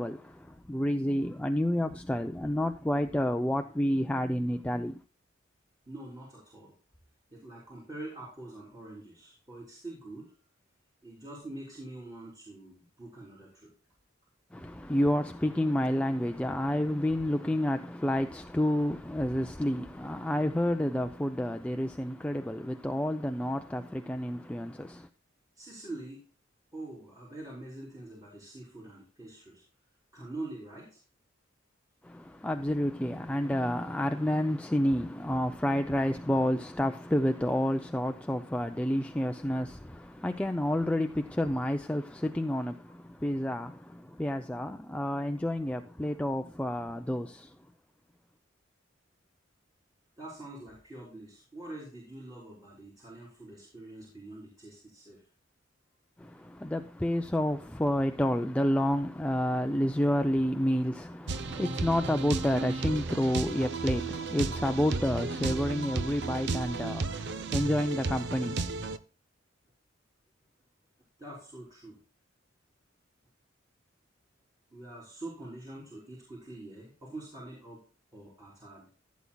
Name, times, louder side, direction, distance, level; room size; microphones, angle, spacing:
voice 1, 0.0-5.0 14.5-25.1 32.0-47.5 56.2-68.9, left 1 dB, 5° left, 0.4 m, -29 dB
voice 2, 5.9-6.7 7.3-10.3 11.0-13.7 25.5-26.3 26.7-29.6 30.1-31.0 50.2-55.2 71.2-72.0 74.7-77.8 78.1-78.9, right 2 dB, 20° right, 3.5 m, -45 dB
sound 1, 61.3-69.0, right 3 dB, 65° right, 0.7 m, -33 dB
15.5 x 8.4 x 2.3 m
head